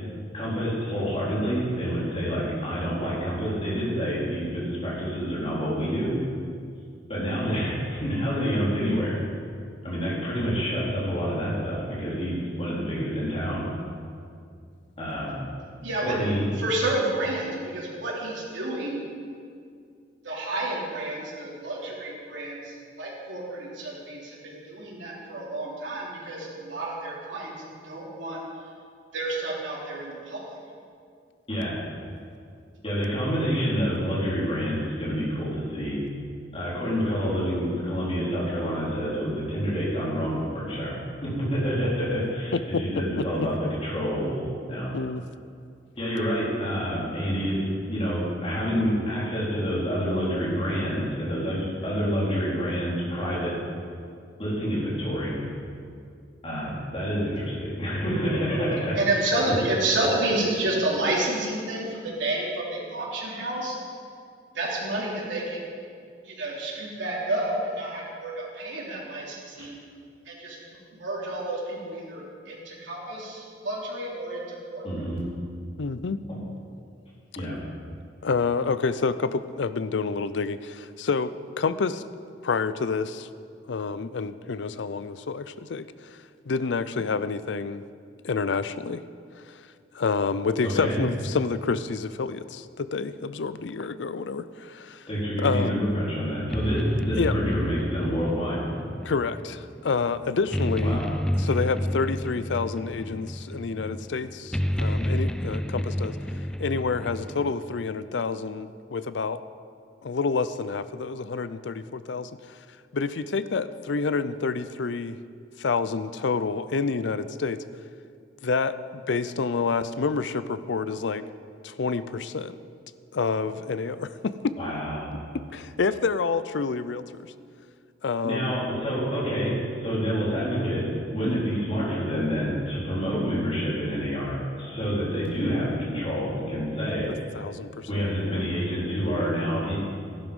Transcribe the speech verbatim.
Compass wholeheartedly, they would say like, I don't like Compass. They just say these business practices are not what we do. But now they now they own Anywhere. I mean, that pretty much shuts up a lot of that stuff because he's one of the biggest in town. Uh, yeah, but he, for certain brands, because what he's doing, the high-end brands, the luxury brands like Corcoran and Sotheby's have been doing that for a long time because a lot of their clients don't want their stuff out there in the public. Yeah. Yeah, the combination of luxury brands is going to be cool to see. Uh, Courtney McCullough, living in Columbia, South Carolina, says it was a Tinder date gone wrong in Berkshire. She says it's all about the control now. Yeah, you're right, uh, Andy. You know, having access to those other luxury brands and those other luxury brands' private listing inventory, uh, that is interesting. And if Sotheby's, if Sotheby's is just a licensing thing from the day from the auction house, that's money that they can, you know, scoop back up and not have to worry about paying that licensing and just merge all those people either into Compass Luxury or into Corcoran. Mm-hmm. Yeah. Uh, okay, so a couple, I've been doing a little digging. So Compass, prior to this, um, and who knows how long this will actually take, didn't actually have anything internationally, um, with the exception okay. of some of the Christie's affiliates that they absorbed a year ago or whatever. Thanks for giving me um, refresh on that. So this, this yeah. merger makes them worldwide? Correct. Uh, additionally, wow. so they have thirty-three thousand agents in the United States. Um, any, uh, Compass does. Anywhere has a total of three hundred thousand, with about a little less than half of those, one hundred thirty-four thousand. But if you take that three hundred thirty-three thousand total in the United States, that, based on the last membership report, is like twenty percent of N A R. Wow. If they're all truly realtors. Um, now, so, okay, so devil's advocate, wouldn't it be smart for them then to promote membership in N A R so that they do have control, can say, a thousand percent. We have this many agents who are now in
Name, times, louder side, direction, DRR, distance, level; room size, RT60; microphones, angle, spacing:
voice 1, 0.3-6.1 7.1-9.2 9.8-13.7 15.0-15.4 16.0-16.4 31.5-31.7 32.8-36.0 36.5-41.0 41.2-44.9 46.0-47.6 47.9-53.5 54.4-55.4 56.4-59.0 59.4-59.6 74.8-75.2 76.3-76.4 77.4-77.6 90.6-91.0 95.1-98.6 100.8-101.1 124.6-125.1 128.2-130.8 131.1-137.1 137.9-139.8, equal, 30° left, -7 dB, 4.2 m, -28 dB
voice 2, 15.8-16.1 16.6-19.0 20.2-27.5 27.8-28.4 29.1-30.6 59.0-63.8 64.5-65.6 66.3-69.8 70.3-70.6 70.9-74.8, right 2 dB, 90° right, -4 dB, 3.4 m, -30 dB
voice 3, 42.5-42.8 43.2-43.5 44.9-45.2 75.8-76.2 78.2-82.0 82.4-83.3 83.7-87.8 88.2-89.1 89.4-89.6 89.9-95.1 95.4-95.9 97.1-97.3 99.0-101.0 101.4-106.2 106.6-109.4 110.0-112.6 112.9-115.2 115.6-117.6 118.4-121.2 121.6-122.6 123.1-124.4 125.5-127.3 128.0-128.6 131.2-131.4 137.1-138.4, left 4 dB, 70° left, 14 dB, 0.5 m, -28 dB
sound 1, 95.7-107.5, equal, 5° left, 0.4 m, -30 dB
14.5 x 11.0 x 5.4 m, 2.3 s
head